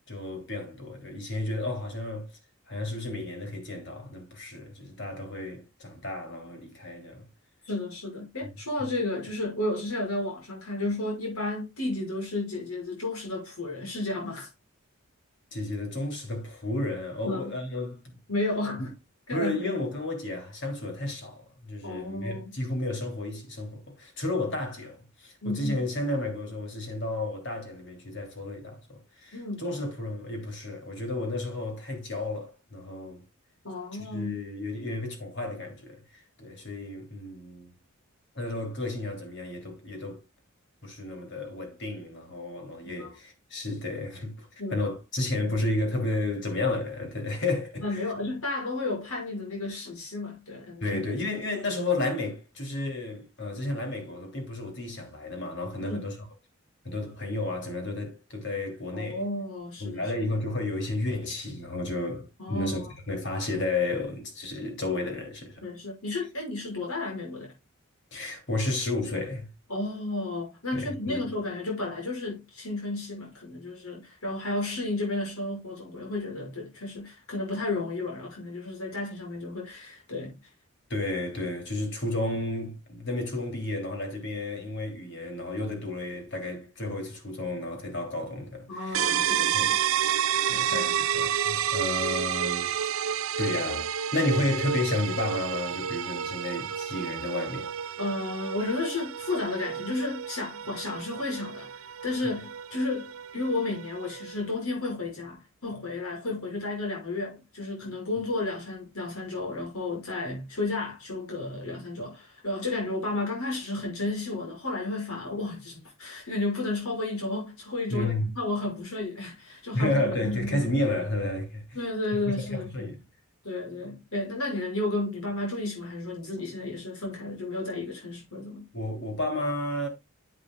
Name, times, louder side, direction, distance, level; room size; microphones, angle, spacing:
voice 1, 0.1-2.3 2.7-7.2 8.8-8.9 15.5-18.1 18.8-18.9 19.3-33.2 33.9-37.7 38.3-40.2 40.8-48.1 50.8-56.2 56.8-59.2 59.8-65.6 68.1-69.5 70.7-71.2 80.9-89.0 89.5-89.7 90.5-92.9 93.4-97.7 102.2-102.4 117.9-118.3 119.7-121.8 122.3-123.0 128.7-129.9, left 2 dB, 55° left, 3.1 m, -32 dB
voice 2, 7.7-14.5 17.2-17.5 18.3-18.9 19.3-19.8 21.8-22.5 25.4-25.8 29.3-29.6 33.6-34.4 43.0-43.1 44.6-44.8 47.8-51.2 55.8-56.0 58.9-60.1 62.4-62.9 65.6-67.5 69.7-80.3 88.7-89.8 90.5-90.9 98.0-101.7 102.0-120.7 121.7-122.9 123.4-128.6, left 2 dB, 85° left, 6.4 m, -32 dB
sound 1, 88.9-104.5, right 9 dB, 70° right, 0.6 m, -30 dB
10.5 x 9.1 x 2.4 m
head